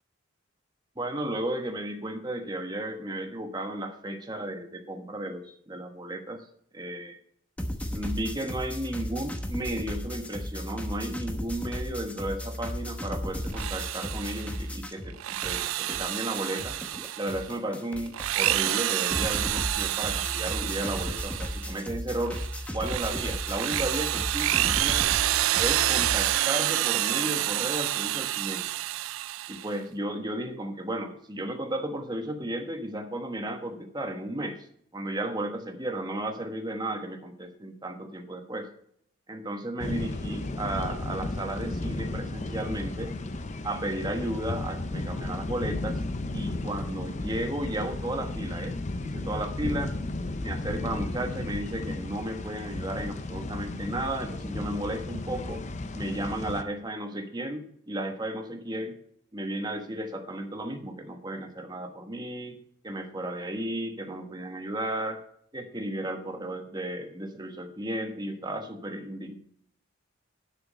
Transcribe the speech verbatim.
Bueno, luego de que me di cuenta de que había, me había equivocado en la fecha de, de compra de, los, de las boletas, eh, vi que no hay ningún medio, eso me impresionó, no hay ningún medio dentro de esa página para poderte contactar con ellos y, y que te, te- que te cambien la boleta. La verdad es que me parece un horrible, debería haber una opción para cambiar un día la boleta. O sea, si cometes ese error, ¿cuál es la vía? La única vía que sí funciona es contactarse por medio de correo al servicio al cliente. Y pues yo, yo dije como que, bueno, si yo me contacto por servicio al cliente, quizás cuando me irán a contestar, en un mes, cuando ya las boletas se pierdan, no me va a servir de nada que me contesten tanto tiempo después. Entonces me dirigí a, a la sala de cine presencialmente a pedir ayuda, a que me cambiaran las boletas y cuando llego y hago toda la fila, ¿eh? Hice toda la fila, me acerco a la muchacha y me dice que no me pueden ayudar en absolutamente nada, entonces yo me molesto un poco, me llaman a la jefa de no sé quién y la jefa de no sé quién me viene a decir exactamente lo mismo, que no pueden hacer nada por mí, que me fuera de ahí, que no me podían ayudar, que escribiera el correo de, de servicio al cliente y yo estaba súper indignado.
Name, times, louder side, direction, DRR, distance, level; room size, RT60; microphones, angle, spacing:
voice 1, 1.0-6.4 6.7-7.2 7.9-16.8 17.2-22.4 22.7-25.1 25.6-28.7 29.5-34.7 34.9-38.7 39.3-43.1 43.6-46.0 46.3-48.8 49.0-49.9 50.4-55.6 55.9-59.0 59.3-62.6 62.8-65.2 65.5-69.3, right 1 dB, 20° right, 4 dB, 1.2 m, -34 dB
sound 1, 7.6-15.2 15.4-26.5, equal, 5° left, 0.9 m, -35 dB
Drill, 13.4-14.6 15.1-17.5 18.1-21.8 22.3-29.7, right 15 dB, 90° right, 0.3 m, -28 dB
sound 2, 39.8-56.6, left 2 dB, 35° left, 0.6 m, -34 dB
10.0 x 6.2 x 5.3 m, 0.66 s
head